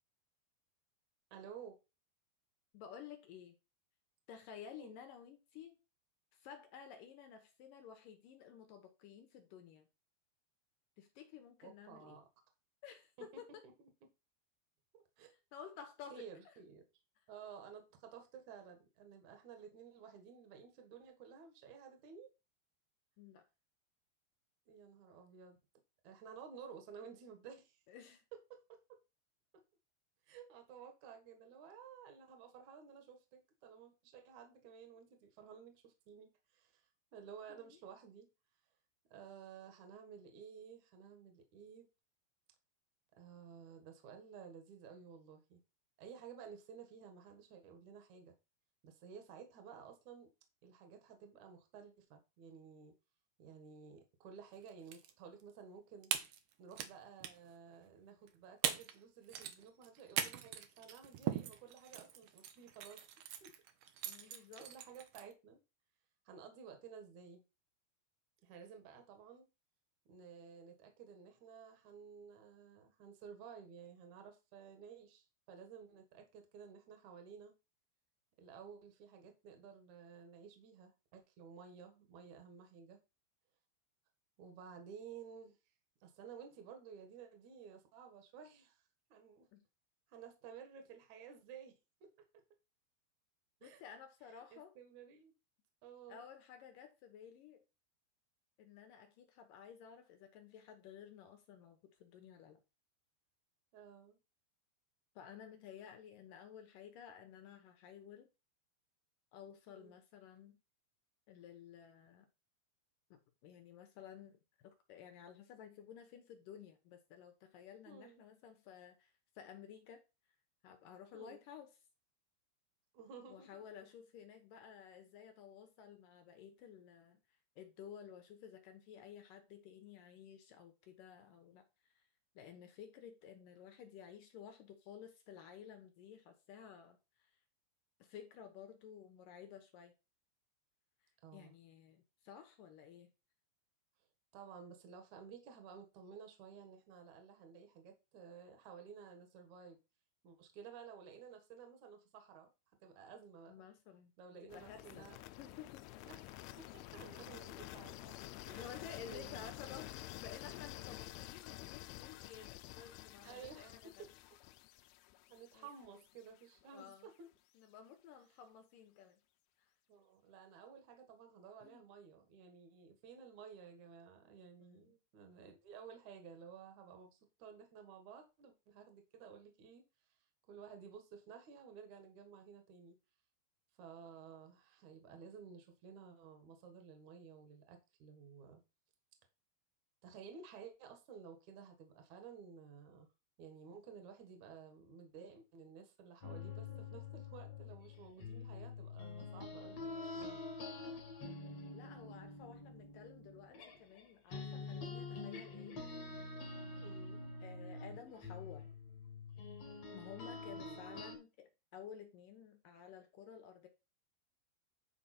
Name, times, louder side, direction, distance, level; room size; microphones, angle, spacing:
voice 1, 1.3-1.8 4.8-5.0 11.6-12.3 14.9-15.3 16.1-16.8 17.3-22.3 24.7-25.6 26.0-27.8 28.5-28.8 30.3-38.3 39.1-41.9 43.2-45.6 46.0-48.3 48.8-50.3 50.6-52.9 53.4-56.1 56.6-63.0 63.4-63.5 64.2-65.6 66.3-67.4 68.4-69.5 70.1-77.5 78.4-83.0 84.4-85.6 86.0-88.8 89.1-89.5 90.1-91.8 93.6-93.8 94.3-95.3 95.8-96.2 103.7-104.2 109.7-110.0 117.9-118.2 121.1-121.4 122.9-123.6 141.2-141.5 144.3-149.8 150.2-152.5 152.8-153.6 154.2-155.2 156.0-156.2 156.6-158.2 158.5-158.8 159.0-159.4 163.2-164.1 165.3-167.3 169.9-179.8 180.5-183.0 183.8-188.6 190.0-193.1 193.4-200.4 206.8-207.2 210.5-210.8, right 7 dB, 55° right, 2.4 m, -54 dB
voice 2, 2.7-3.6 4.3-5.8 6.3-9.9 11.0-12.2 12.8-13.6 15.3-16.5 23.2-23.4 27.9-28.2 37.5-37.8 64.1-64.7 89.5-89.6 93.6-94.7 96.1-97.6 98.6-102.6 105.2-108.3 109.3-110.6 111.3-112.3 113.1-120.0 120.6-121.7 123.3-127.2 127.6-132.0 132.4-137.3 138.0-139.9 141.3-143.1 153.5-155.1 155.4-155.8 158.5-164.1 165.5-165.7 166.7-167.1 167.6-169.2 171.6-171.8 174.6-174.9 201.7-205.8 207.4-208.7 209.9-213.7, left 8 dB, 70° left, 2.2 m, -54 dB
sound 1, 54.7-55.1 55.4-55.5 56.0-56.9 57.2-57.5 58.3-58.4 58.6-59.0 59.2-65.3, right 10 dB, 80° right, 1.8 m, -41 dB
sound 2, 154.5-166.4, left 17 dB, 85° left, 2.2 m, -50 dB
sound 3, 196.2-204.0 204.3-211.1, left 3 dB, 50° left, 2.2 m, -46 dB
10.0 x 5.0 x 4.3 m
omnidirectional pair, 4.9 m